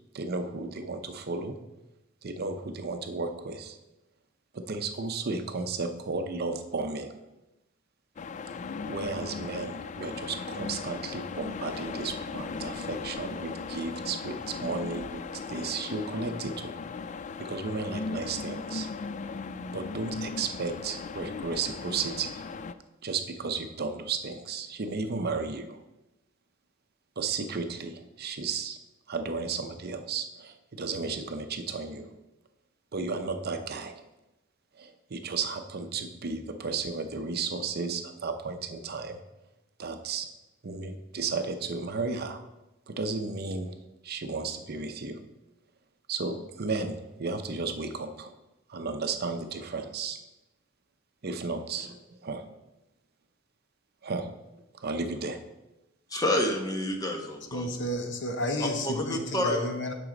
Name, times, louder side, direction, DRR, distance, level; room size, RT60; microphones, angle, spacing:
voice 1, 0.1-1.6 2.2-3.8 4.5-7.2 8.9-15.2 15.5-16.7 17.4-18.9 19.7-22.4 23.0-25.8 27.2-28.8 29.1-32.1 32.9-33.9 34.7-39.2 39.8-40.3 40.6-42.4 42.9-43.7 44.0-45.2 46.1-48.3 48.7-50.2 51.2-52.4 54.0-54.3 54.7-55.4, right 4 dB, 50° right, 7 dB, 0.7 m, -34 dB
sound 1, 8.2-22.7, left 4 dB, 35° left, 0.3 m, -37 dB
voice 2, 56.1-57.7 58.8-59.6, left 1 dB, 20° left, 3 dB, 1.0 m, -28 dB
voice 3, 57.5-59.9, left 1 dB, 60° left, 5 dB, 0.9 m, -31 dB
9.1 x 6.1 x 3.8 m, 0.98 s
head